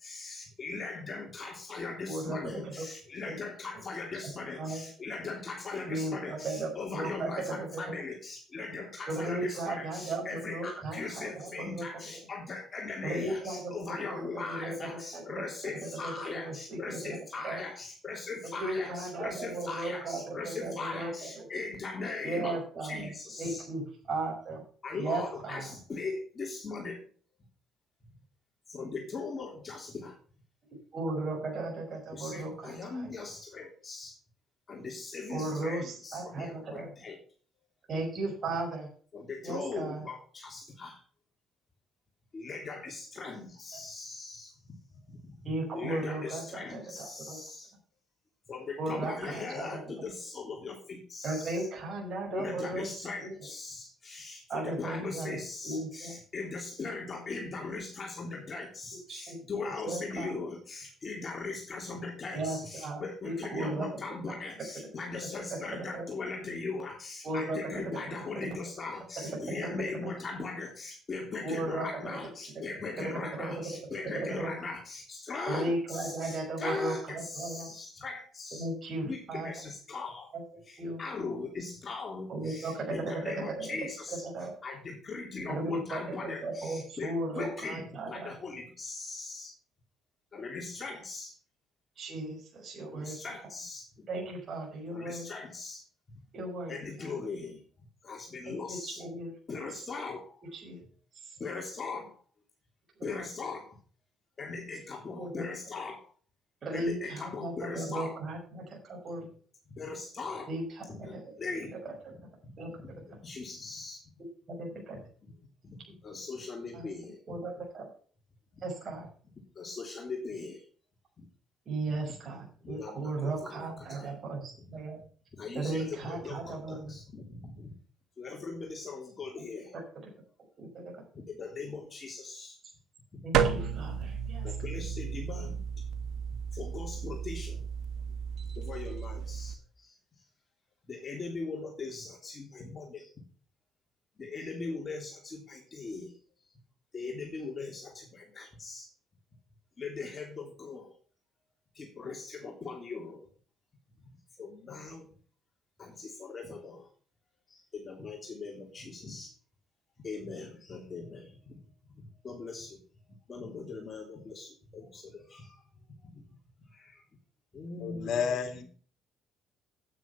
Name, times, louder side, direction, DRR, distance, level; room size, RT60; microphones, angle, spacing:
voice 1, 0.0-23.7 24.8-27.0 28.7-30.2 32.1-34.2 34.7-37.2 39.1-41.0 42.3-44.8 45.1-47.7 48.5-51.7 52.3-78.7 79.0-80.3 80.6-84.3 84.6-89.5 90.3-91.3 92.8-94.1 94.9-95.8 96.7-97.6 98.0-99.0 99.5-100.4 101.4-102.2 103.0-103.8 104.4-106.1 106.7-108.2 109.8-110.5 110.9-111.8 112.4-114.0 115.6-117.3 119.6-120.6 121.2-121.3 121.8-121.9 122.6-124.1 124.6-124.7 125.3-127.7 128.2-129.8 131.1-132.6 133.1-133.2 134.4-135.7 136.5-137.6 138.6-140.0 140.9-143.1 144.2-146.1 146.9-148.9 149.8-150.9 151.8-153.3 154.4-155.1 155.8-156.9 157.5-159.3 160.0-161.6 162.2-162.8 163.3-165.6 166.0-166.2 166.7-167.0 167.5-168.2, left 4 dB, 40° left, 0 dB, 3.3 m, -40 dB
voice 2, 2.1-2.4 2.6-2.8 3.3-3.4 4.5-4.8 5.9-7.9 9.1-11.9 13.0-13.7 14.1-15.4 15.8-16.8 17.1-17.2 17.4-17.6 18.6-21.5 22.2-23.1 23.4-24.6 24.9-25.7 30.9-33.1 35.3-36.9 37.9-38.9 39.4-40.0 45.4-47.4 48.8-49.8 51.2-53.3 54.5-55.4 55.6-56.2 59.1-59.4 59.8-60.3 62.3-63.9 65.5-66.0 67.2-67.6 67.8-67.9 70.0-70.1 71.4-71.8 73.0-73.1 73.4-73.6 74.1-74.5 75.5-77.7 78.6-79.5 80.3-80.4 80.8-81.0 82.3-83.7 84.1-84.5 85.5-88.4 92.0-93.2 94.1-95.3 96.3-96.7 97.0-97.1 98.6-99.6 100.5-100.8 101.2-101.3 105.2-105.4 106.6-109.3 110.5-111.2 111.8-111.9 112.6-112.7 114.5-115.0 116.7-116.9 117.3-117.9 118.6-119.1 121.7-125.0 125.5-127.0 130.6-130.8 133.2-134.5, right 2 dB, 50° right, -1 dB, 6.0 m, -36 dB
sound 1, 133.3-139.5, right 7 dB, 75° right, 1.4 m, -33 dB
voice 3, 167.8-168.6, left 6 dB, 65° left, 6 dB, 2.6 m, -31 dB
9.5 x 9.2 x 5.7 m, 0.43 s
supercardioid pair, 75°, 0 cm